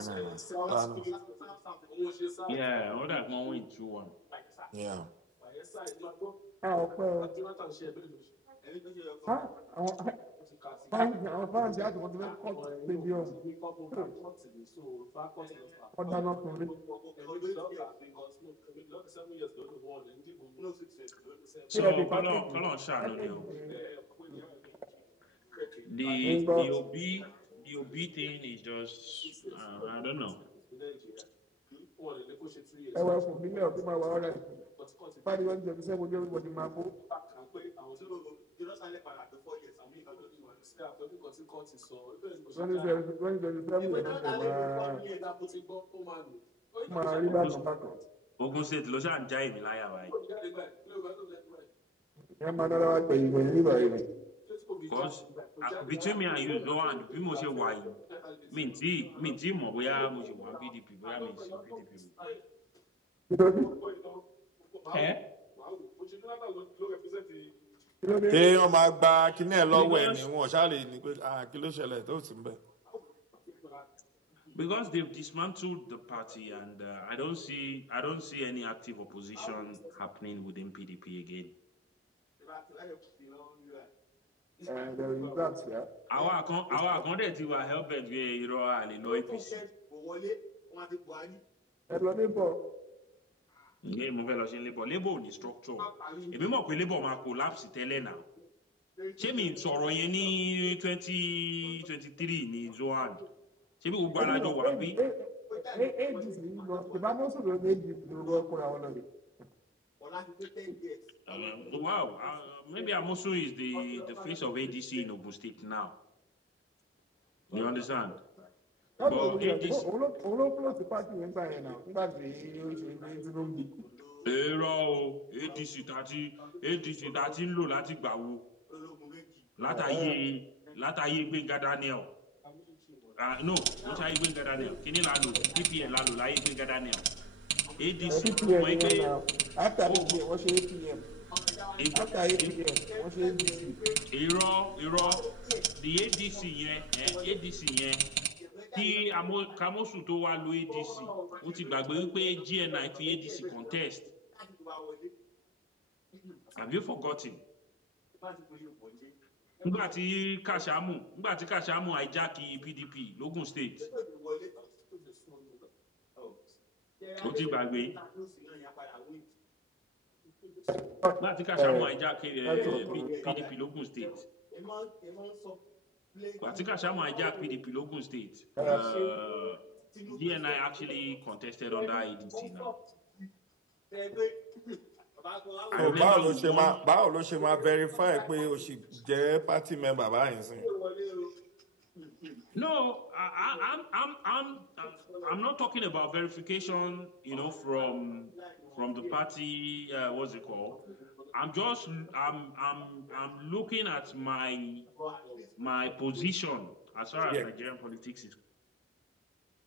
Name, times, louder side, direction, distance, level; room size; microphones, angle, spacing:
voice 1, 0.0-3.8 4.3-4.7 5.4-6.3 7.2-8.3 8.6-9.4 10.6-10.9 11.8-11.9 12.2-21.8 23.1-23.3 23.7-25.0 25.4-26.2 27.1-28.3 29.1-30.1 30.7-31.3 31.7-33.2 33.5-33.6 34.8-35.6 36.1-36.2 37.1-42.9 43.8-46.4 46.7-47.5 48.6-48.7 49.9-51.7 53.1-59.4 59.9-60.8 61.0-61.9 62.2-62.4 63.4-64.2 64.6-65.2 65.6-67.9 69.0-69.4 72.9-73.1 73.3-73.9 74.5-74.6 76.1-76.6 77.4-77.5 79.3-79.9 82.4-83.9 84.6-84.9 85.2-85.4 86.1-86.6 86.9-87.0 87.6-87.7 89.0-90.4 90.7-91.4 93.5-93.7 95.4-95.5 95.8-96.5 97.9-98.5 99.0-100.3 100.6-100.9 101.6-101.8 102.7-103.3 104.2-104.3 105.5-107.1 108.1-108.5 110.0-111.0 111.3-111.9 112.2-112.3 112.8-113.2 113.7-115.1 117.5-118.5 119.0-119.3 119.6-119.8 122.6-124.4 125.4-125.9 126.4-127.4 128.7-129.9 130.7-130.8 132.4-133.2 133.8-134.1 134.6-136.1 137.7-138.5 141.3-142.5 142.9-144.0 144.9-145.7 146.3-147.4 148.4-149.6 150.7-153.8 154.3-155.1 156.1-156.6 158.2-159.2 159.6-159.9 160.5-160.8 162.6-163.2 163.8-165.7 166.2-166.6 167.0-169.2 170.2-170.9 172.5-173.5 174.0-174.2 174.5-175.6 176.1-177.6 178.6-181.2 181.7-182.1 182.3-182.8 183.1-183.3 183.9-184.8 185.2-186.1 187.3-187.7 187.9-189.1 190.5-191.3 191.9-192.2 193.4-193.9 194.8-195.5 196.6-197.0 197.3-199.2 200.1-201.3 202.3-202.4 202.8-203.3 205.0-206.3 207.1-207.3, left 2 dB, 20° left, 0.5 m, -44 dB
voice 2, 2.5-4.1 21.7-23.4 25.9-27.2 27.6-30.3 47.3-47.5 48.4-50.1 54.9-55.1 55.6-57.8 58.5-60.2 60.6-61.4 64.9-65.1 69.7-70.2 74.5-81.5 86.1-89.2 93.8-95.8 96.3-98.2 99.2-103.2 103.8-105.0 111.3-115.9 117.5-118.1 119.1-119.9 124.2-126.3 126.6-128.4 129.6-130.4 130.7-132.0 133.2-137.0 137.5-139.1 139.9-140.2 141.8-142.0 142.4-142.5 144.1-145.2 145.8-148.0 148.8-151.1 151.4-153.9 156.6-157.4 159.6-163.7 167.2-167.9 171.2-172.8 173.6-174.1 176.4-177.3 177.7-178.3 178.6-179.6 180.1-182.1 182.5-182.6 185.7-186.7 192.5-195.0 195.2-198.3 198.8-200.7 201.3-204.9 205.6-206.7 206.9-208.4, left 3 dB, 75° left, 0.9 m, -34 dB
voice 3, 4.7-5.0 68.3-72.6 185.8-188.6 189.1-190.6 192.2-192.3 207.3-207.4, right 5 dB, 45° right, 0.4 m, -26 dB
voice 4, 6.6-7.3 9.3-9.5 9.8-10.1 10.9-12.6 12.9-13.3 14.0-14.1 16.0-16.7 21.7-22.6 23.0-23.7 24.3-24.4 26.2-26.7 32.9-34.6 35.3-36.9 42.6-45.0 46.9-47.9 52.4-54.0 63.4-63.7 68.0-68.4 84.7-85.9 91.9-92.6 104.1-105.3 105.7-109.0 119.0-123.7 129.7-130.1 138.1-139.2 139.6-141.0 141.9-143.7 170.7-171.1 171.6-171.9 172.4-172.8 178.6-178.8, right 1 dB, 15° right, 1.0 m, -31 dB
sound 1, 133.3-148.3, right 9 dB, 85° right, 1.1 m, -35 dB
21.5 x 10.5 x 2.5 m
head